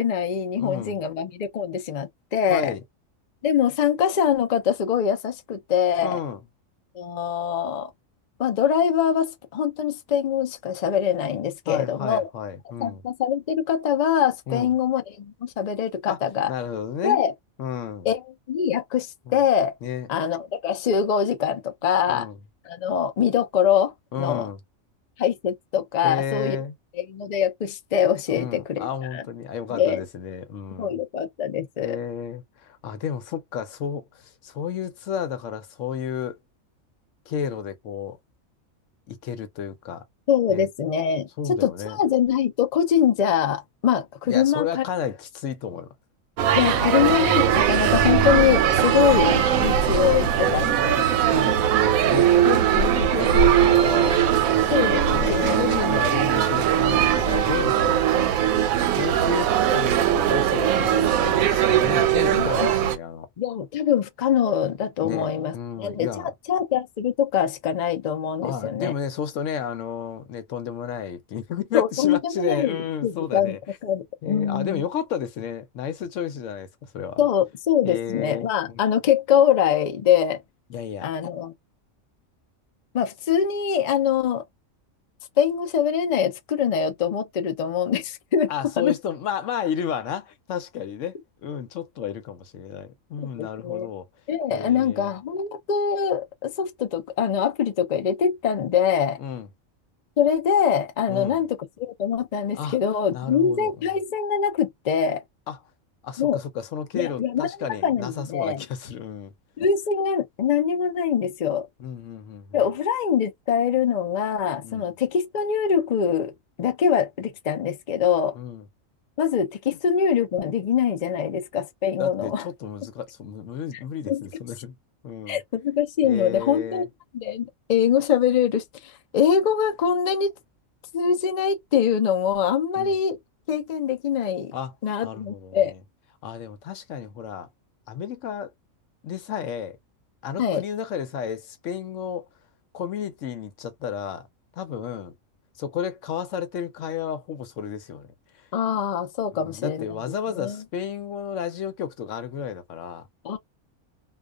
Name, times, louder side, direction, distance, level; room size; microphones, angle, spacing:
voice 1, 0.0-2.7 3.4-6.2 7.0-7.9 8.4-12.3 12.8-16.5 17.0-17.3 18.0-18.2 18.5-19.8 20.1-22.3 22.7-24.5 25.2-26.6 27.0-29.2 29.7-30.0 30.8-32.0 40.3-44.8 46.5-51.1 54.7-55.6 62.3-62.7 63.4-66.1 66.5-68.9 71.7-73.6 73.8-74.8 77.2-80.4 81.0-81.5 82.9-84.4 85.4-88.5 88.8-88.9 93.4-93.9 94.3-99.2 100.2-105.2 106.2-106.4 106.9-107.5 107.8-108.6 109.6-111.7 112.5-116.3 116.6-118.4 119.2-122.5 124.1-124.2 125.3-126.8 127.1-130.3 130.9-133.2 133.5-134.5 134.8-135.7 140.4-140.6 148.5-150.0 150.3-150.6 153.2-153.4, left 8 dB, 90° left, 0.3 m, -23 dB
voice 2, 0.6-1.0 2.5-2.8 6.0-6.4 11.7-13.0 14.5-14.7 16.1-16.2 16.5-17.2 17.6-18.1 19.3-19.4 19.8-20.1 22.1-22.4 24.1-24.6 26.0-26.7 28.3-31.0 31.8-36.4 37.3-38.2 39.1-40.0 40.5-40.7 41.4-42.0 44.3-45.9 46.7-47.0 49.5-49.8 50.2-50.7 51.1-54.3 55.3-58.0 59.0-63.3 65.0-66.3 68.4-73.6 74.2-77.2 77.8-78.8 80.7-81.1 88.5-94.1 94.5-95.1 99.2-99.5 101.1-101.4 102.5-102.8 103.1-103.9 105.5-105.6 106.0-109.3 111.8-112.6 114.6-114.9 118.4-118.7 122.0-124.8 125.0-125.4 126.0-126.9 132.8-132.9 134.5-134.7 135.0-135.8 136.2-137.5 137.9-138.5 139.0-139.8 140.2-142.3 142.7-144.3 144.6-145.1 145.6-148.4 149.3-153.1, left 8 dB, 70° left, 0.9 m, -32 dB
sound 1, 46.4-63.0, right 9 dB, 90° right, 1.0 m, -20 dB
2.3 x 2.3 x 2.3 m
omnidirectional pair, 1.4 m